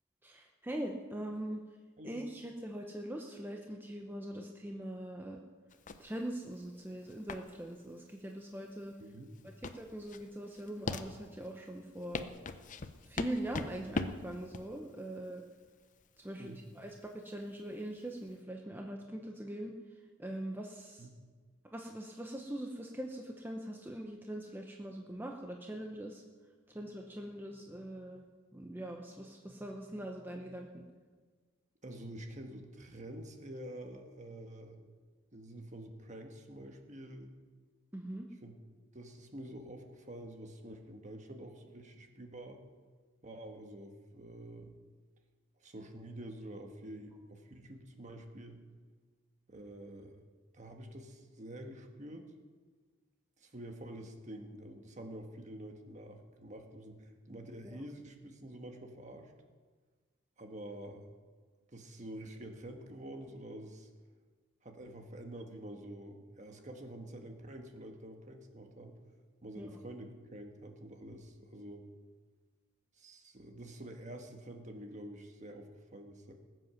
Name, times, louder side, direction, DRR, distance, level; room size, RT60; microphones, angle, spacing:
voice 1, 0.2-1.6 2.0-5.4 6.0-8.9 9.4-12.3 13.0-15.4 16.2-19.7 20.2-21.1 21.7-26.2 26.7-30.9 37.9-38.3 57.7-57.8 69.6-69.7, right 1 dB, 10° right, 2 dB, 0.8 m, -42 dB
sound 1, 5.7-18.4, left 3 dB, 40° left, 0.6 m, -43 dB
voice 2, 31.8-34.8 35.3-37.3 38.4-38.5 38.9-42.6 43.2-44.7 45.6-48.6 49.5-50.1 50.5-52.2 53.4-59.3 60.4-61.1 61.7-63.9 64.6-69.0 69.4-71.8 73.0-76.3, right 1 dB, 35° right, 4 dB, 1.4 m, -47 dB
20.0 x 8.0 x 5.8 m, 1.5 s
head